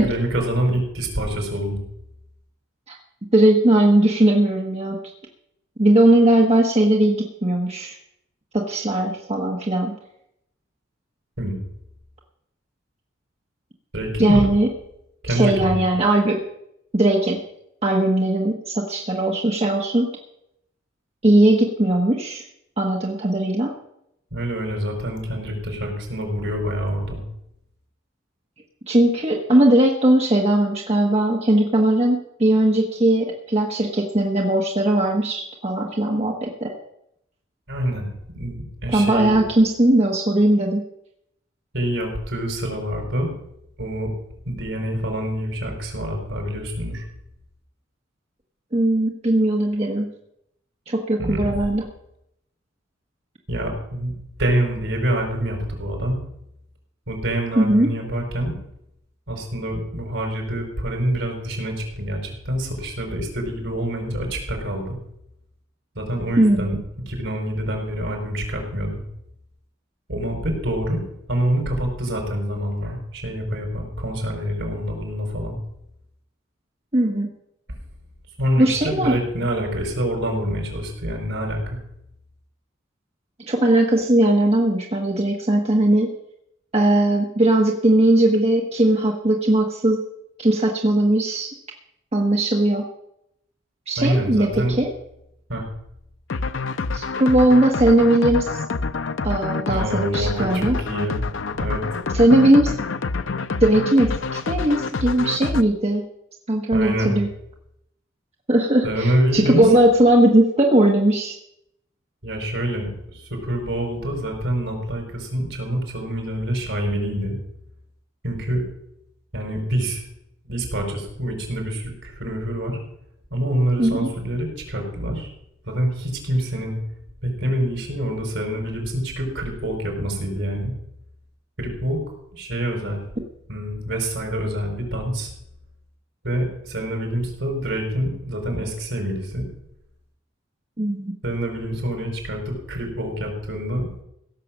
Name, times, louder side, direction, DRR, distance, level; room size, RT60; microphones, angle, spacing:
voice 1, 0.0-1.8 11.4-11.6 13.9-14.5 15.2-15.8 24.3-27.2 37.7-38.1 38.3-39.4 41.7-43.3 43.8-44.1 44.4-47.0 51.2-51.5 53.5-54.1 54.4-56.2 57.1-58.5 59.3-65.0 65.9-66.8 67.1-69.0 70.1-71.0 71.3-75.6 78.4-81.8 94.0-94.7 95.5-95.6 99.7-101.2 101.5-102.0 106.7-107.1 108.8-109.6 112.2-117.4 118.2-118.6 119.3-120.0 120.4-122.8 123.3-125.3 125.7-126.8 127.2-130.7 131.6-132.0 132.3-133.0 133.5-135.3 136.2-139.5 141.2-143.9, right 1 dB, 70° right, 1 dB, 4.9 m, -26 dB
voice 2, 3.3-5.0 5.8-8.0 8.5-9.9 14.2-14.7 15.3-16.4 16.9-17.4 17.8-20.1 21.2-22.4 22.8-23.7 28.9-36.7 38.9-40.8 48.7-50.1 50.9-51.8 57.6-57.9 66.4-66.8 76.9-77.3 78.6-79.2 83.5-86.1 86.7-90.0 90.4-91.5 92.1-92.8 93.9-94.5 94.8-94.9 96.9-98.6 99.2-99.8 100.1-100.8 102.1-102.7 103.6-106.0 106.5-107.3 108.5-111.4 123.8-124.1 140.8-141.1, right 1 dB, 30° right, 0 dB, 1.2 m, -18 dB
sound 1, 96.3-105.6, left 4 dB, 75° left, 0.6 m, -27 dB
16.5 x 6.7 x 7.3 m, 0.79 s
head